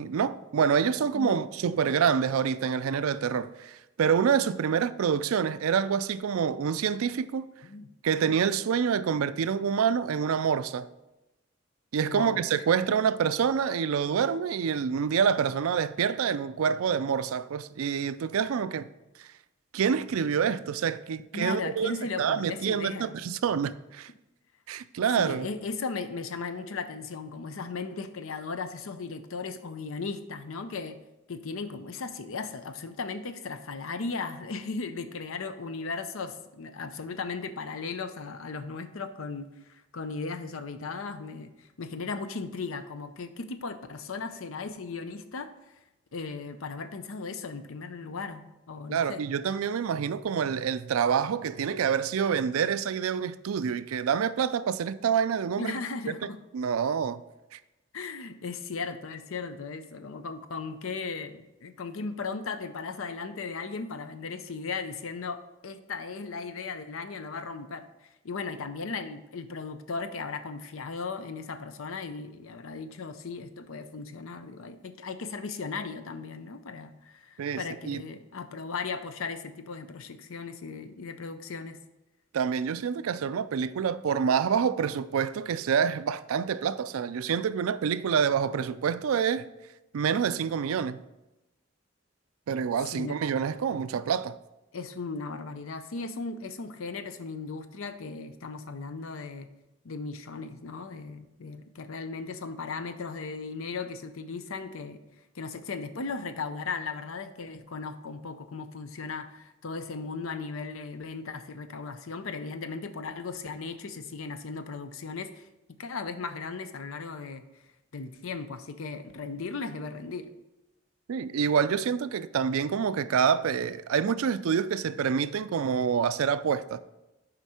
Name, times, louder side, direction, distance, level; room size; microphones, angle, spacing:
voice 1, 0.0-7.5 8.0-10.9 11.9-18.9 19.2-19.3 19.7-24.1 24.7-25.5 48.9-55.7 56.5-57.2 57.5-57.6 77.4-78.0 82.3-89.5 89.9-91.0 92.5-94.4 121.1-126.8, right 7 dB, 85° right, 0.4 m, -27 dB
voice 2, 12.1-12.7 21.3-23.2 25.2-31.0 31.3-45.5 46.1-49.2 55.6-56.4 57.9-67.9 68.2-81.8 92.9-93.2 94.7-99.5 99.8-105.0 105.3-115.5 115.8-117.4 117.9-120.3, left 4 dB, 80° left, 0.6 m, -37 dB
8.1 x 5.2 x 4.3 m
head